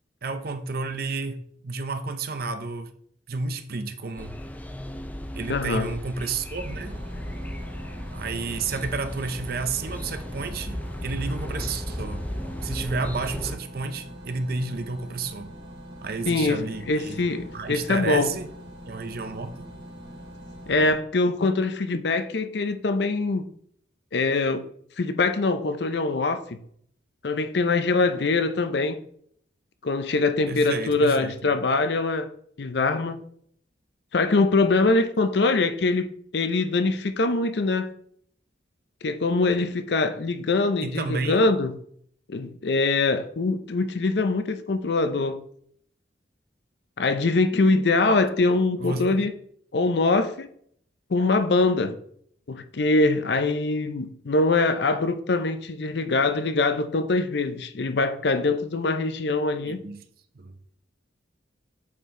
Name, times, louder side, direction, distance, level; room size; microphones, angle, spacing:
voice 1, 0.2-2.9 3.3-4.4 5.3-7.0 8.1-12.3 12.6-15.5 16.0-17.2 17.5-18.5 18.9-19.7 30.5-31.5 40.8-41.4 48.8-49.2 59.6-60.1 60.3-60.5, right 4 dB, 50° right, 0.6 m, -31 dB
sound 1, 4.2-13.6, equal, 10° left, 0.4 m, -35 dB
voice 2, 5.5-5.9 16.3-18.3 20.7-23.5 24.1-24.6 25.0-26.6 27.2-29.0 29.8-32.3 32.6-33.2 34.1-37.9 39.0-41.7 42.3-45.4 47.0-49.3 49.7-50.5 51.1-52.0 52.5-59.8, left 3 dB, 65° left, 0.6 m, -23 dB
sound 2, 6.5-20.9, equal, 80° right, 2.7 m, -43 dB
8.4 x 4.5 x 3.7 m
head